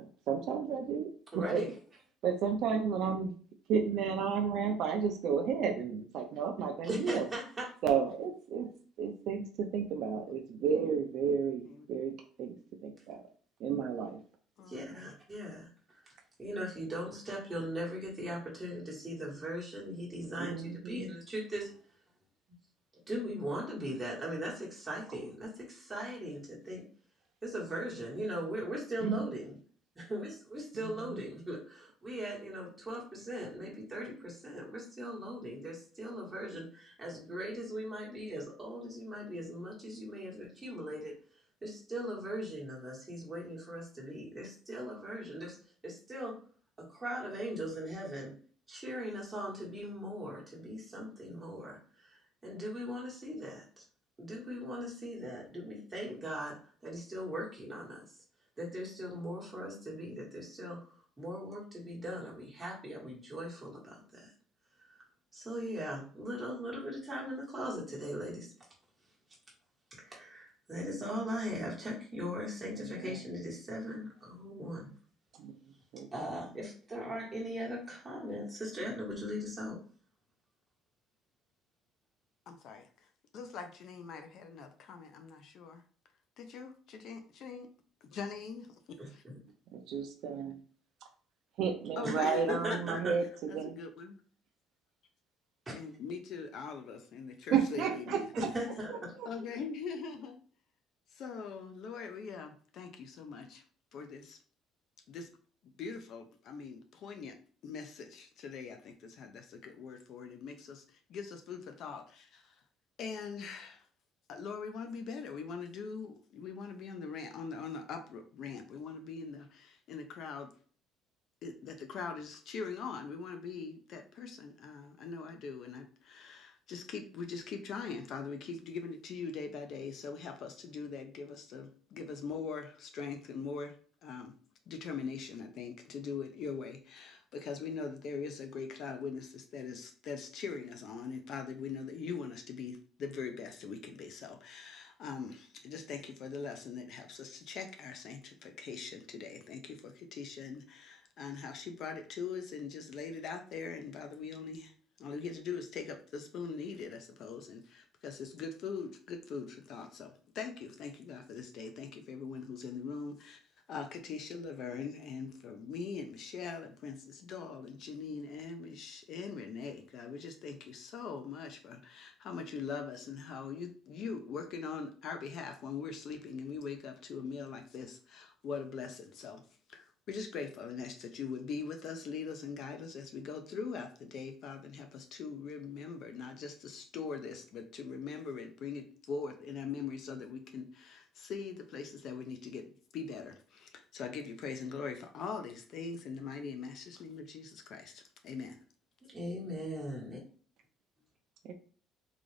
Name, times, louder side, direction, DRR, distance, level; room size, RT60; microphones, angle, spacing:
voice 1, 0.0-1.6 2.2-3.3 3.7-7.3 7.8-8.7 9.0-12.5 12.8-13.2 13.6-14.2 20.4-21.1 29.0-29.3 72.8-73.2 75.4-75.5 75.9-76.1 89.7-90.6 91.6-93.8 97.5-98.5 98.9-99.3, right 6 dB, 55° right, 5 dB, 0.5 m, -32 dB
voice 2, 1.3-1.7 6.8-7.7 14.7-15.7 16.4-21.8 23.1-26.9 27.4-29.6 29.9-41.1 41.6-45.6 45.8-46.4 46.8-48.3 48.7-52.2 52.4-53.8 54.2-58.0 58.6-60.8 61.2-64.3 64.8-64.9 65.3-68.5 70.0-74.9 76.1-79.8 89.0-89.1 92.0-92.2 92.5-93.1 95.7-95.8 98.4-99.0 199.1-200.2, equal, 15° right, -4 dB, 1.3 m, -40 dB
voice 3, 14.6-15.1 82.5-82.9 83.3-85.8 86.4-87.7 88.0-89.2 92.0-93.0 93.5-94.2 95.7-98.3 99.3-100.4 101.1-103.6 103.9-104.4 105.1-105.3 105.8-107.4 107.6-112.5 113.0-113.8 114.3-120.5 121.4-133.7 134.0-134.3 134.7-163.4 163.7-179.4 179.7-198.6, left 5 dB, 50° left, 7 dB, 0.5 m, -42 dB
3.8 x 2.4 x 3.2 m, 0.43 s
cardioid pair, 165°, 0 cm